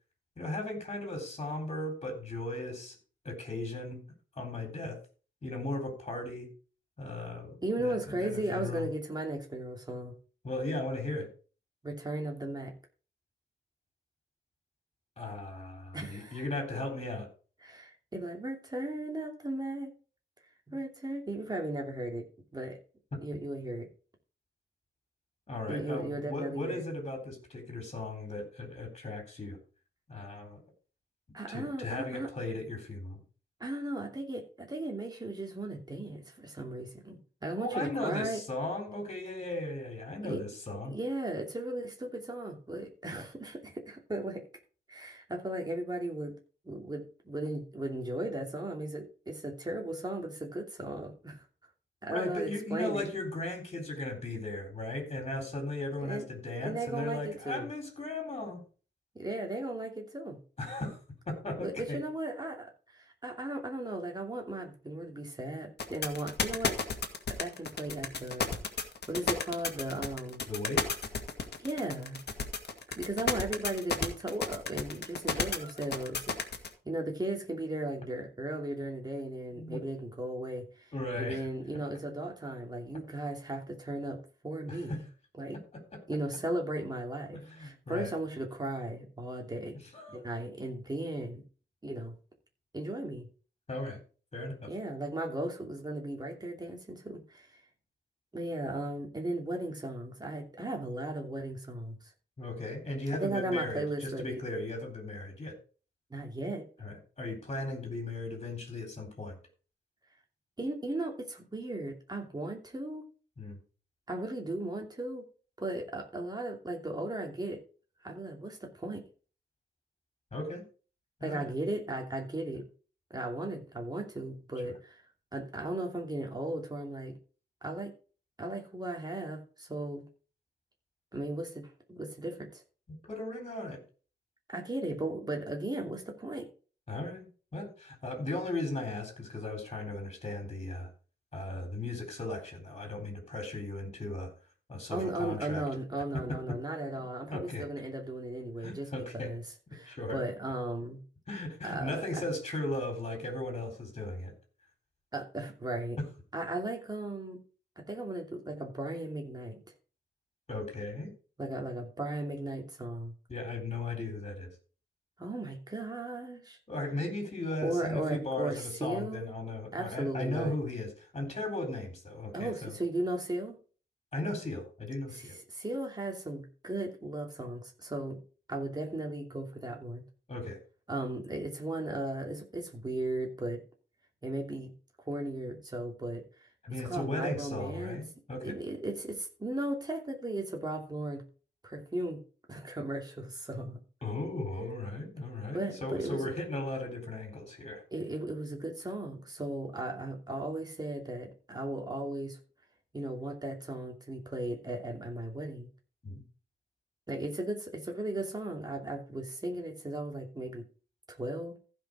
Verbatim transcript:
You know, having kind of a somber but joyous occasion on my death. You know, more of a party, uh, You know than what's than a crazy? I was gonna funeral. get to my next funeral song, Well, yeah, I want to hear it. Return of the Mac. Uh, y- you're gonna have to help me out. It'd be like, Return of the Mac, return. You probably never heard it, but you you'll hear it. All You right. Uh, you'll, you'll what definitely what hear is it. it about this particular song that a- attracts you uh, I, I to to don't I, having I, it don't- played at your funeral? I don't know. I think it I think it makes you just want to dance for some reason. I Oh, want you I to know this cry. song. Okay, yeah, yeah, yeah, yeah, yeah. I know It, this song. yeah, it's a really stupid song, but but like I feel like everybody would would would en- would enjoy that song. I mean, it's a it's a terrible song, but it's a good song. I don't Right, know how to but you you know, explain like it. your grandkids are gonna be there, right? And now suddenly everyone has And to and dance, they're and gonna they're like it like, "I too. miss grandma." Yeah, they're gonna like it too. But but you know Okay. what? I I, I don't I don't know. Like I want my funeral to be sad, and I want you know what? I can play like the what is it called? The um The wait. yeah, because I want everybody to be toe up and just enjoy themselves. You know, the kids can be there like dur earlier during the day, and then maybe they can go away, and Right. then you know it's adult time. Like you guys have to turn up for me. Like you know, celebrate my life. First, I Right. want you to cry all day and night, and then you know enjoy me. All right. Fair enough. Yeah, like my ghost was gonna be right there dancing too. But yeah, um, and then wedding songs. I I have a lot of wedding songs. Okay. And you I haven't think I been got my married, playlist just to be ready. clear, you haven't been married yet. Not yet. All right. Are you planning to be married eventually at some point? You, you know, it's weird. I want to. Hmm. I really do want to, but a, a lot of like the older I get, I be like, what's the point? Okay. All Like I right. get it, I, I get it. I want it, I want to, but Sure. I, I don't know if I'm getting old to where I'm like, I like I like who I have. So I mean, what's the what's the difference? Put a ring on it. I get it, but but again, what's the point? All right. Well, uh, the only reason I ask is because I was trying to understand the uh, uh, the music selection, though. I don't mean to pressure you into a, a Oh, social oh, oh contract. no, oh no, no, no, not at all. I'm probably still Okay. gonna end up doing it anyway, just Okay. because. Sure. But um, uh, Nothing I, says true love like everyone else is doing it. uh, uh, right. I, I like um, I think I want to do like a Brian McKnight, Okay. like a like a Brian McKnight song. Yeah, I have no idea who that is. Oh my gosh. All right, maybe if you uh, Or sing a few or or bars of a song, then Seal? I'll know. I, I Absolutely know not. who he is. I'm terrible with names, though. Okay, Oh, so, so so you do know Seal? I know Seal. I do know Seal. S- Seal has some good love songs, so I would definitely go for that one. Okay. Um, it- it's one. Uh, it's it's weird, but it may be corny or so, but I it's mean, it's a called My wedding song, right? Romance. It, Okay. it, it's it's no, technically it's a Ralph Lauren perfume commercial song, Oh, all right, all right. but So, but it so was we're hitting a lot of different angles here. it, it, it was a good song. So I, I I always said that I will always, you know, want that song to be played at, at, at my wedding. Like it's a good, s- it's a really good song. I I was singing it since I was like maybe twelve.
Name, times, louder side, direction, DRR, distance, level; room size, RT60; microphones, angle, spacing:
voice 1, 0.4-3.0 3.2-4.0 4.3-5.0 5.4-6.5 7.0-8.9 10.4-11.3 15.2-17.3 25.5-29.6 30.1-30.6 31.5-33.2 37.6-41.0 52.1-58.6 60.6-61.0 61.3-62.0 70.5-70.8 75.6-75.7 79.5-79.8 80.9-81.5 84.7-85.0 85.9-86.0 87.3-88.1 89.9-90.2 93.7-94.0 94.3-94.7 102.4-105.6 106.8-109.3 113.4-113.6 120.3-120.6 121.2-121.5 133.1-133.8 136.9-140.9 141.3-144.3 144.7-145.6 146.1-146.2 146.9-147.0 147.3-147.6 148.6-149.3 149.7-150.2 151.3-154.3 156.0-156.1 160.5-161.1 163.3-164.5 166.7-172.7 174.1-175.4 180.3-180.6 186.6-188.5 194.0-197.8 206.0-206.2, left 2 dB, 35° left, 3 dB, 3.8 m, -37 dB
voice 2, 7.6-10.1 11.8-12.7 15.9-16.4 17.6-19.9 20.7-22.2 22.5-22.8 23.2-23.9 25.7-26.8 31.3-32.3 33.6-38.4 40.2-40.4 40.9-44.4 44.9-46.3 46.6-51.4 52.0-53.1 56.0-56.2 56.6-57.7 59.1-60.4 61.6-66.8 67.3-68.5 69.1-70.4 71.6-72.2 72.9-76.3 76.8-85.0 85.4-85.6 86.1-89.8 90.1-91.4 91.8-92.1 92.7-93.3 94.7-97.5 98.3-102.0 103.1-104.4 106.1-106.6 110.6-113.0 114.1-115.2 115.6-117.6 118.0-119.0 121.2-122.7 123.1-125.0 125.3-127.1 127.6-127.9 128.4-130.0 131.1-132.6 134.5-136.5 144.9-148.9 149.1-149.4 149.7-151.0 151.6-152.2 155.1-156.0 156.3-157.4 157.8-159.6 161.4-163.1 165.2-166.6 167.6-169.3 169.7-170.5 172.3-173.5 175.1-175.2 175.5-178.2 178.5-180.0 180.9-183.6 184.2-184.7 185.1-186.2 186.8-188.0 188.4-191.2 191.6-192.2 192.5-193.8 195.5-196.3 197.9-202.4 202.9-205.7 207.1-210.6 211.1-211.6, right 1 dB, 25° right, 2 dB, 2.7 m, -36 dB
sound 1, 65.8-76.7, left 5 dB, 70° left, 1.8 m, -31 dB
15.0 x 5.6 x 4.8 m, 0.37 s
wide cardioid pair, 140°, 18 cm